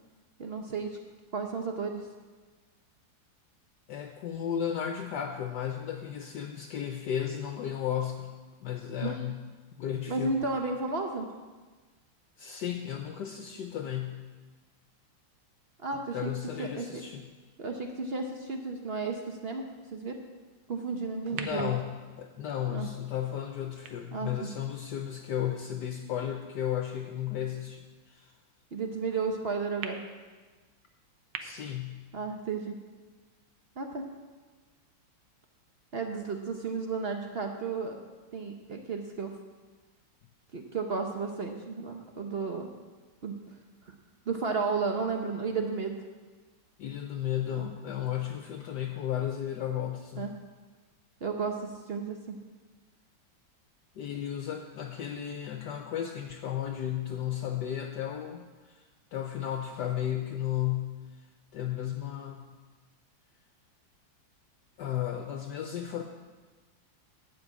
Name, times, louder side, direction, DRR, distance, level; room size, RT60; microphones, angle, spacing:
voice 1, 0.4-1.0 1.3-2.1 9.0-9.2 10.1-11.3 15.8-16.3 16.6-17.0 17.6-19.6 19.9-20.2 20.7-21.7 22.7-22.9 24.1-24.5 28.7-30.0 32.1-32.8 33.8-34.0 35.9-38.0 38.3-39.4 40.5-42.7 43.2-43.4 43.9-44.0 44.3-46.0 47.6-47.7 50.2-50.3 51.2-52.4, right 4 dB, 65° right, 3 dB, 0.6 m, -33 dB
voice 2, 3.9-8.3 8.6-9.4 9.8-10.3 12.4-14.2 16.1-17.3 21.3-21.9 22.2-28.3 31.4-32.0 46.8-50.3 54.0-58.8 59.1-60.9 61.5-62.5 64.8-66.0, left 10 dB, 70° left, 5 dB, 1.2 m, -34 dB
sound 1, 21.3-25.7 26.3-26.4 29.8-29.9 31.3-31.4, right 7 dB, 85° right, 1.6 m, -45 dB
12.0 x 5.2 x 8.4 m, 1.3 s
omnidirectional pair, 2.1 m